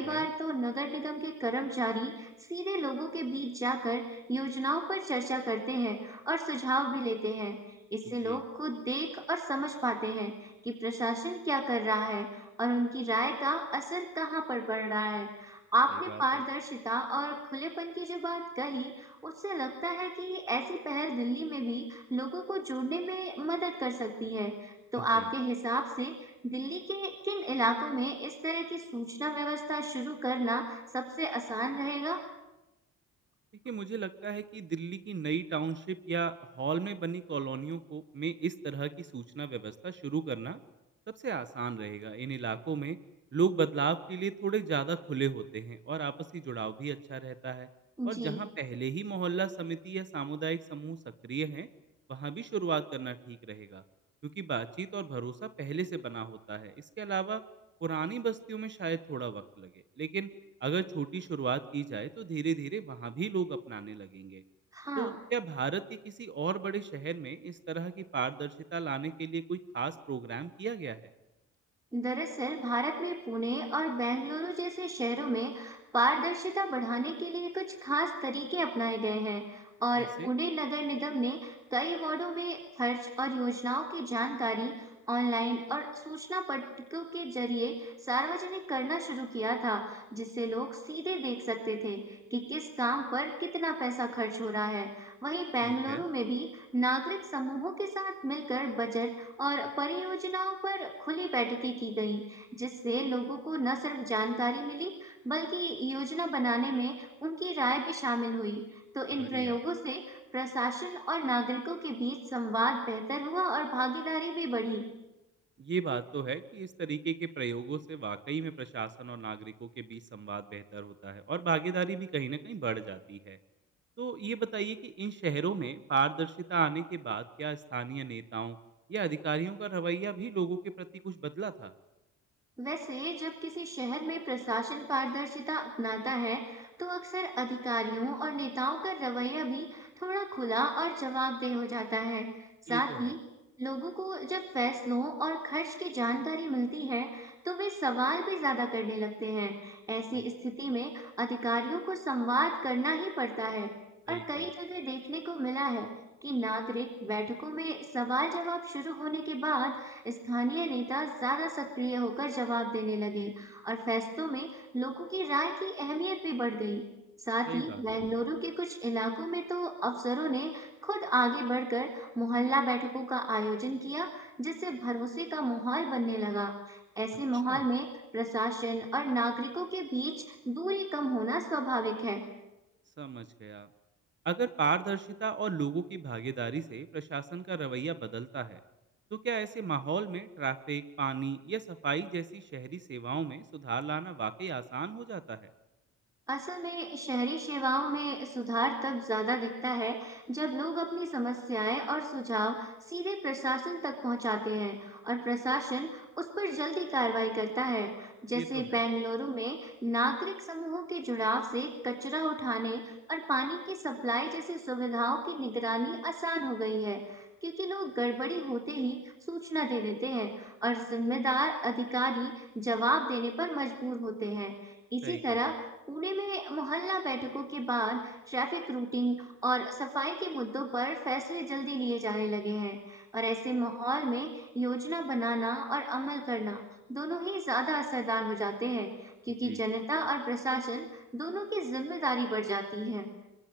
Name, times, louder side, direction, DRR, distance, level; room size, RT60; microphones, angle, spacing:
voice 1, 0.0-32.2 48.0-48.4 64.7-65.1 71.9-86.6 86.9-114.8 132.6-142.3 142.7-143.2 143.6-153.7 154.1-155.9 156.2-166.8 167.3-177.9 178.1-182.2 196.3-225.5 225.9-236.6 236.9-243.0, right 1 dB, 10° right, 3 dB, 3.6 m, -32 dB
voice 2, 33.6-40.6 41.2-43.0 43.3-47.7 48.1-51.0 51.2-51.7 52.1-53.8 54.4-57.4 57.8-59.7 60.0-60.3 60.6-64.4 65.0-71.1 80.0-80.3 95.6-96.0 109.2-109.6 115.6-123.4 124.0-128.6 128.9-131.7 142.7-143.1 150.1-150.2 154.1-154.5 167.5-167.8 177.5-177.6 183.0-183.7 184.2-188.6 189.1-195.5 208.3-208.6 225.0-225.2 239.4-239.6, right 6 dB, 40° right, 14 dB, 1.2 m, -34 dB
24.0 x 21.0 x 9.1 m, 0.95 s
cardioid pair, 90°, 30 cm